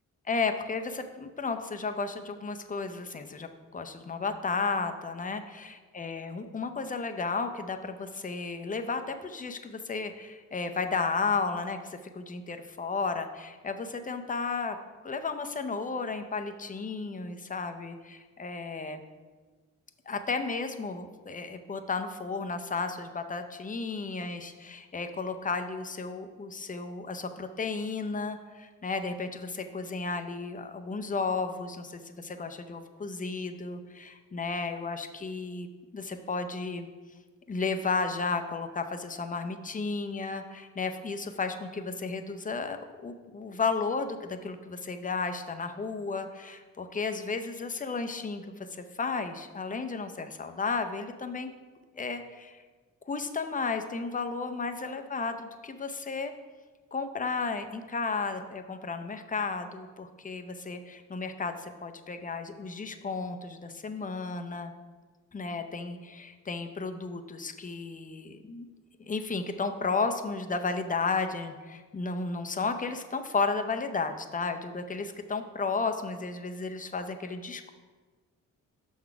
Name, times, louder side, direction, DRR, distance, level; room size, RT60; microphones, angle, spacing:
voice 1, 0.3-14.8 15.0-19.0 20.1-35.7 35.9-36.9 37.5-51.5 51.9-52.6 53.1-56.3 56.9-64.7 65.3-68.7 69.0-77.7, left 4 dB, 25° left, 7 dB, 0.6 m, -33 dB
6.2 x 3.9 x 5.9 m, 1.4 s
cardioid pair, 80°, 32 cm